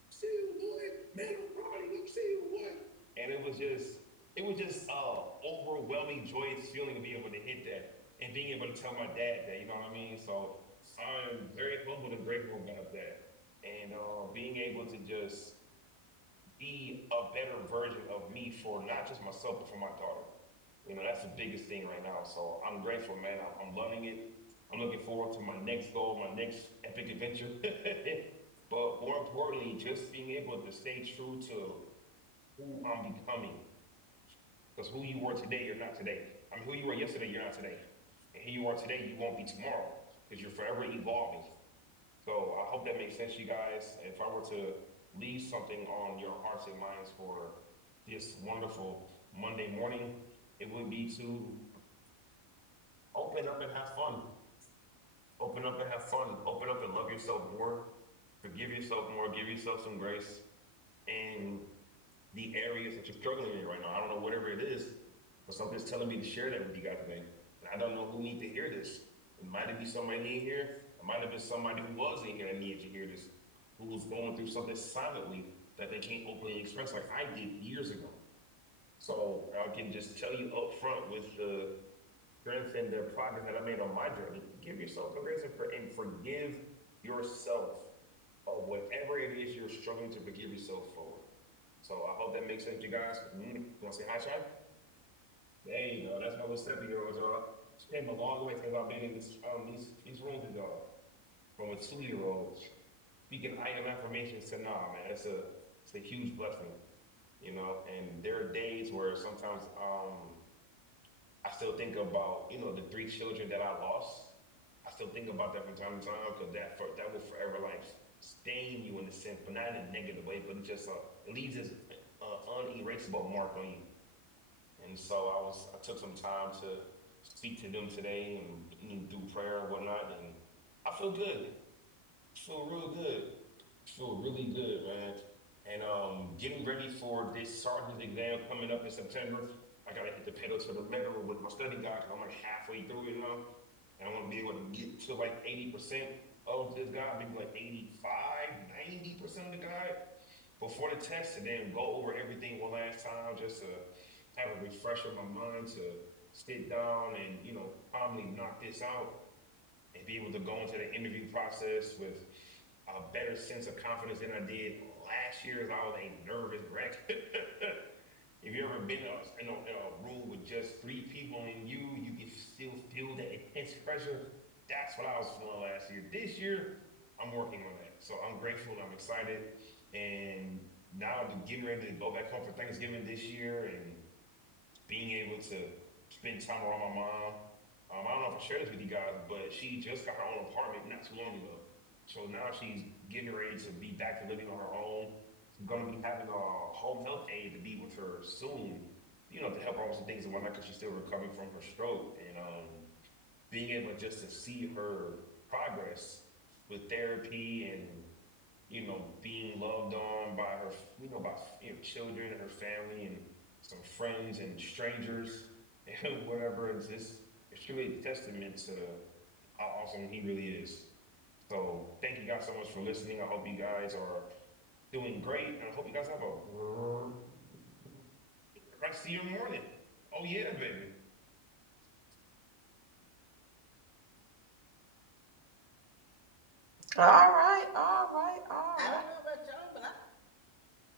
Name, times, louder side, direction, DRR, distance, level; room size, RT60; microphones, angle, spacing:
voice 1, 0.1-2.8 3.2-4.0 4.4-7.8 8.2-10.5 10.8-13.2 13.6-15.5 16.6-20.2 20.8-24.2 24.7-28.2 28.7-31.8 32.6-33.6 34.8-36.2 36.5-37.9 38.3-39.9 40.3-41.5 42.3-44.7 45.1-47.5 48.1-50.2 50.6-51.6 53.1-54.2 55.4-57.8 58.4-60.4 61.1-61.6 62.3-64.9 65.5-67.3 67.6-69.0 69.4-70.7 71.0-73.3 73.8-75.4 75.8-78.2 79.0-81.7 82.4-86.6 87.0-87.7 88.5-91.2 91.8-94.4 95.6-97.4 97.9-100.8 101.6-102.7 103.3-105.4 105.9-106.7 107.4-110.3 111.4-114.3 114.8-118.0 118.2-123.8 124.8-126.8 127.4-130.3 130.8-131.5 132.3-133.3 133.9-135.1 135.6-139.6 139.9-143.4 144.0-146.1 146.5-156.0 156.3-159.1 159.9-162.6 162.9-167.8 168.1-174.2 174.7-176.7 177.2-180.6 180.9-184.0 184.9-185.7 186.1-187.3 187.9-191.6 192.1-195.1 195.6-198.8 199.3-202.8 203.5-205.2 205.5-206.2 206.7-208.0 208.7-213.2 213.7-215.5 215.9-217.2 217.5-219.0 219.6-220.9 221.5-224.4 224.9-227.2 227.5-227.6 228.7-229.6 230.1-230.9, equal, 5° right, 1 dB, 4.2 m, -40 dB
voice 2, 236.9-239.0, right 4 dB, 90° right, 8 dB, 1.8 m, -26 dB
voice 3, 238.8-239.9, right 1 dB, 30° left, -1 dB, 3.7 m, -39 dB
29.0 x 19.0 x 2.2 m, 0.80 s
omnidirectional pair, 1.4 m